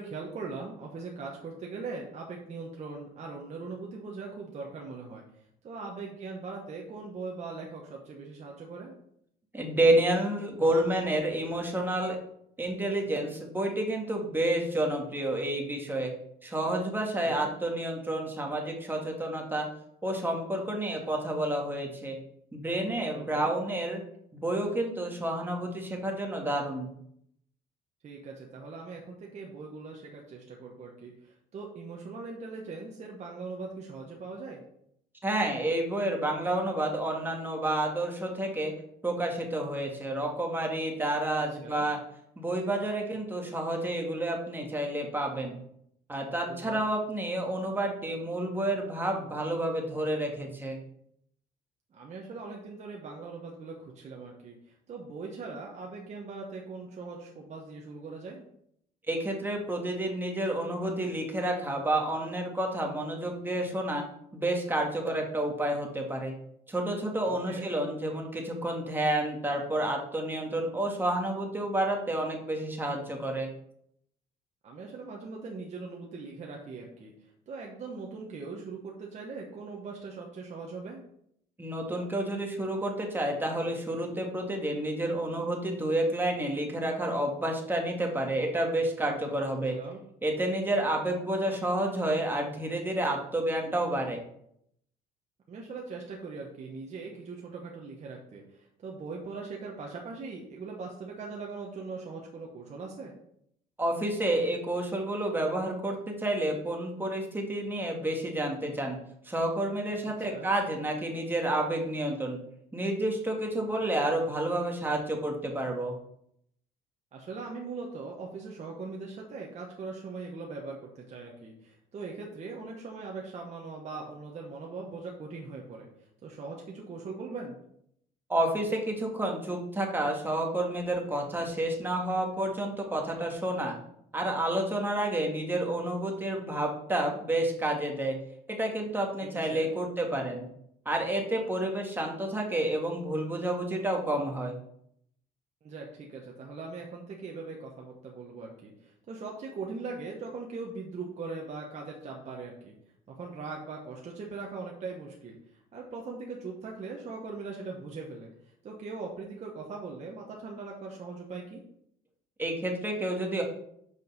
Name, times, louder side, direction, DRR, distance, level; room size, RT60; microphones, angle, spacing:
voice 1, 0.0-5.2 5.6-9.0 17.2-17.5 23.1-23.5 28.0-34.6 41.6-41.9 46.5-46.9 51.9-58.4 67.2-67.7 74.6-81.0 89.6-90.0 95.5-103.1 110.3-110.5 117.1-127.6 139.2-139.7 145.6-152.7 153.1-161.6, right 4 dB, 45° right, -1 dB, 1.2 m, -41 dB
voice 2, 9.5-12.2 12.6-16.1 16.4-19.7 20.0-22.1 22.5-24.0 24.3-26.9 35.2-38.7 39.0-42.0 42.4-45.6 46.1-50.8 59.1-64.0 64.3-66.3 66.7-73.5 81.6-89.8 90.2-94.2 103.8-109.0 109.3-112.4 112.7-115.9 128.3-133.7 134.1-138.2 138.5-140.5 140.9-144.5 162.4-163.4, right 1 dB, 10° right, 1 dB, 1.8 m, -30 dB
6.4 x 5.2 x 5.4 m, 0.72 s
cardioid pair, 110°, 17 cm